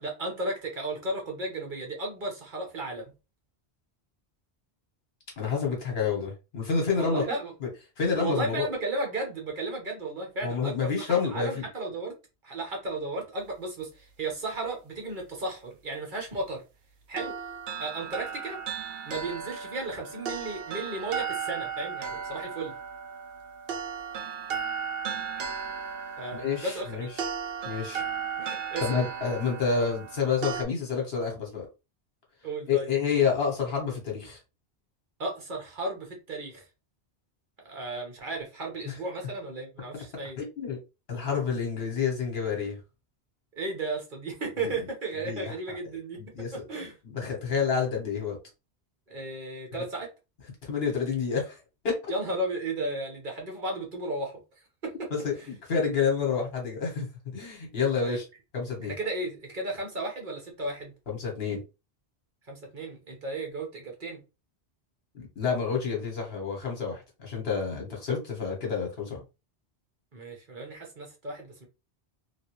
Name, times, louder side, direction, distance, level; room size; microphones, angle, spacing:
voice 1, 0.0-3.0 7.0-7.5 8.2-12.2 12.4-16.6 17.1-17.3 17.8-18.6 19.0-22.7 26.2-27.1 28.4-29.1 32.4-32.9 35.2-36.6 37.6-40.4 43.6-46.2 46.5-46.9 49.1-50.1 52.1-54.4 54.8-55.1 58.0-58.2 58.9-60.9 62.5-64.2 70.1-71.7, right 2 dB, 50° right, 1.2 m, -34 dB
voice 2, 5.4-7.2 7.6-7.7 8.0-8.7 10.4-11.6 26.3-27.1 27.6-28.0 28.8-31.7 32.7-34.4 38.8-39.0 40.4-40.8 41.1-42.8 44.6-44.7 45.2-45.6 46.2-46.5 47.1-48.4 49.8-49.9 50.6-51.6 51.8-52.1 55.1-58.2 58.5-58.9 61.1-61.6 65.1-69.2, left 6 dB, 70° left, 1.5 m, -29 dB
sound 1, 17.2-30.6, right 6 dB, 70° right, 0.8 m, -35 dB
3.1 x 2.6 x 3.0 m
omnidirectional pair, 1.1 m